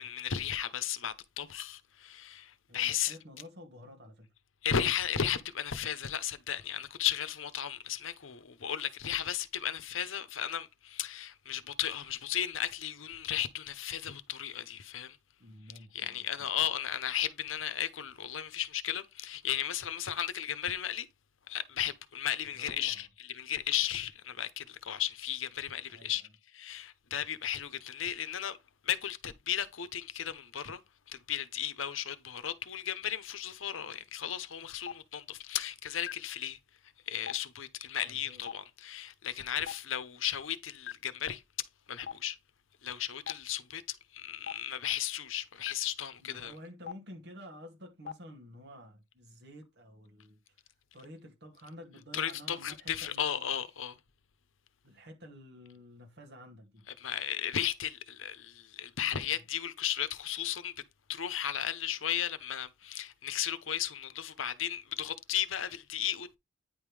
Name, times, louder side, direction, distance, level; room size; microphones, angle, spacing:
voice 1, 0.0-3.2 4.6-15.2 15.9-21.1 21.5-26.2 26.5-28.6 28.8-30.8 31.1-36.6 37.1-41.4 41.9-42.4 42.8-46.5 52.1-54.0 57.0-60.7 61.1-66.4, left 10 dB, 75° left, 0.8 m, -35 dB
voice 2, 2.7-4.3 15.4-16.5 22.5-23.0 25.9-26.3 38.0-38.4 46.2-50.4 50.9-53.5 54.8-56.9 59.0-59.4, equal, 60° right, 2.3 m, -51 dB
Stream, 34.8-35.0 36.1-36.2 37.2-37.4 38.4-38.6 39.6-39.8 40.9-41.0 42.0-42.2 43.2-43.4 44.4-44.6 45.7-45.8 46.8-47.0 48.0-48.2, left 8 dB, 60° left, 0.4 m, -40 dB
9.5 x 3.6 x 4.8 m
head